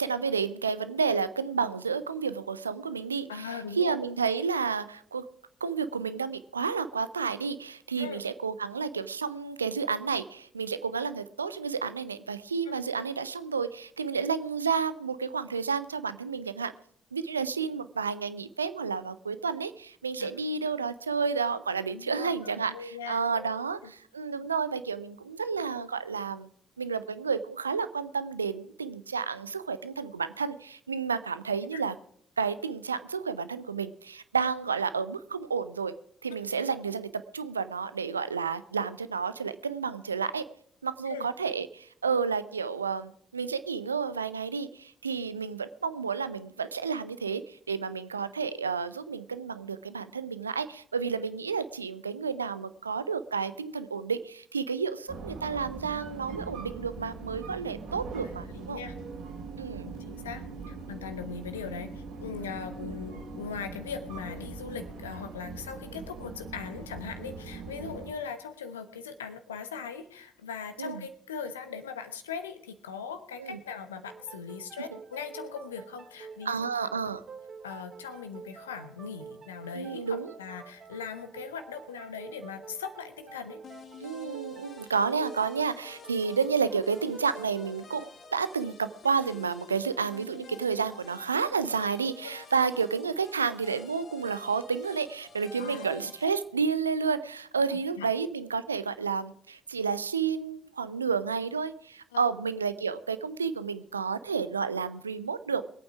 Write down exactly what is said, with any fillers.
sẽ nói về đấy cái vấn đề là cân bằng giữa công việc và cuộc sống của mình đi. À, đúng Khi mà rồi. mình thấy là cuộc công việc của mình đang bị quá là quá tải đi, thì mình Ừm, sẽ cố gắng là, kiểu, xong cái dự án này, mình sẽ cố gắng làm thật tốt trong cái dự án này này. Và khi ừm, mà dự án này đã xong rồi thì mình sẽ dành ra một cái khoảng thời gian cho bản thân mình chẳng hạn. Ví dụ như là xin một vài ngày nghỉ phép hoặc là vào cuối tuần ấy, mình sẽ hiểu. đi đâu đó chơi đó, gọi là, đến chữa lành À, chẳng hạn. hay nha. Ờ, đó, ừm, đúng rồi, và, kiểu, mình cũng rất là, gọi là, mình là một cái người cũng khá là quan tâm đến tình trạng sức khỏe tinh thần của bản thân. Mình mà cảm thấy như là cái tình trạng sức khỏe bản thân của mình đang, gọi là, ở mức không ổn rồi, thì mình sẽ dành thời gian để tập trung vào nó để, gọi là, làm cho nó trở lại cân bằng trở lại ấy. Mặc dù Ừm, có thể, ờ, là, kiểu, ờ, mình sẽ nghỉ ngơi một vài ngày đi, thì mình vẫn mong muốn là mình vẫn sẽ làm như thế để mà mình có thể, ờ, giúp mình cân bằng được cái bản thân mình lại. Bởi vì là mình nghĩ là chỉ cái người nào mà có được cái tinh thần ổn định thì cái hiệu suất người ta làm ra nó mới ổn định được mà, mới có thể tốt được mà, đúng không? nha. Ừm. Chính xác, hoàn toàn đồng ý với điều đấy. Ừm, ờ, ừm, ngoài cái việc mà đi du lịch, ờ, hoặc là sau khi kết thúc một dự án chẳng hạn đi, ví dụ như là trong trường hợp cái dự án nó quá dài ấy, và trong Ừm, cái thời gian đấy mà bạn stress ấy, thì có cái cách ừm. nào mà bạn xử lý stress ngay trong công việc không? Ví Ờ, dụ ờ. ờ, cho mình một cái khoảng nghỉ nào Ừm, đấy, hoặc đúng. là làm một cái hoạt động nào đấy để mà xốc lại tinh thần ấy. Ừm, ừm, có nha, có nha. Thì đương nhiên là, kiểu, cái tình trạng này mình cũng đã từng gặp qua rồi mà, một cái dự án ví dụ như cái thời gian của nó khá là dài đi, và, kiểu, cái người khách hàng thì lại vô cùng là khó tính luôn ấy, kiểu là, khiến mình, kiểu, stress điên lên luôn. Ờ, thì lúc đấy mình có thể, gọi là, chỉ là xin khoảng nửa ngày thôi. Ờ, mình là, kiểu, cái công ty của mình có thể, gọi là, remote được.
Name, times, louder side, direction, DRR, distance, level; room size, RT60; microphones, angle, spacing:
voice 1, 0.0-5.3 5.6-16.7 17.1-26.5 26.8-32.0 32.4-36.0 36.2-40.4 40.8-58.8 59.6-59.9 62.8-62.9 67.8-67.9 70.8-71.1 73.4-73.6 76.5-77.2 79.7-80.3 84.0-105.6, right 5 dB, 85° right, 14 dB, 0.5 m, -31 dB
voice 2, 3.3-4.0 8.0-8.2 12.7-12.8 20.2-20.3 21.9-23.5 23.8-23.9 31.7-31.8 41.0-41.3 58.5-58.9 59.8-76.5 77.6-83.6 95.6-96.1 97.7-98.1 102.1-102.2, left 6 dB, 80° left, 9 dB, 1.0 m, -40 dB
sound 1, 55.1-68.1, right 4 dB, 65° right, 2.8 m, -42 dB
sound 2, 74.0-89.4, right 5 dB, 45° right, 1.3 m, -48 dB
sound 3, 83.6-96.4, left 5 dB, 45° left, 1.4 m, -50 dB
22.5 x 8.7 x 4.8 m, 0.63 s
figure-of-eight pair, 45°, 0 cm